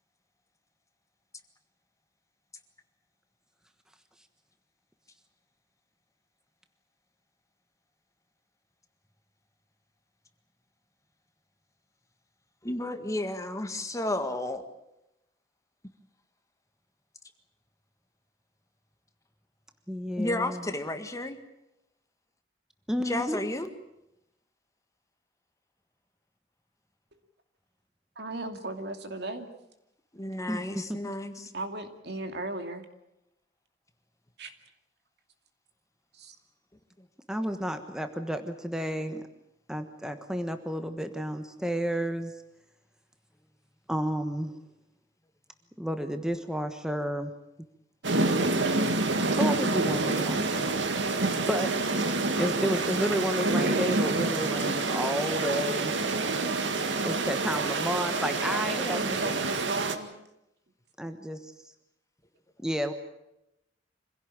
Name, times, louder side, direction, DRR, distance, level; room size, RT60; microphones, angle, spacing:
voice 1, 12.6-14.6 20.2-21.4 23.1-23.7 30.1-31.5, left 1 dB, 20° left, 8 dB, 1.8 m, -32 dB
voice 2, 19.9-20.7 22.9-23.4 30.5-31.1 37.3-39.2 39.7-42.3 43.9-44.6 45.8-47.3 49.4-50.7 51.1-55.9 57.0-59.4 61.0-61.5 62.6-62.9, equal, 5° right, 7 dB, 1.3 m, -31 dB
voice 3, 28.2-29.5 31.4-32.8 34.4-34.5 36.2-36.4 58.9-60.1, right 2 dB, 65° right, 7 dB, 2.6 m, -36 dB
sound 1, 48.0-60.0, right 3 dB, 85° right, 2.0 m, -27 dB
26.0 x 16.5 x 8.9 m, 0.86 s
head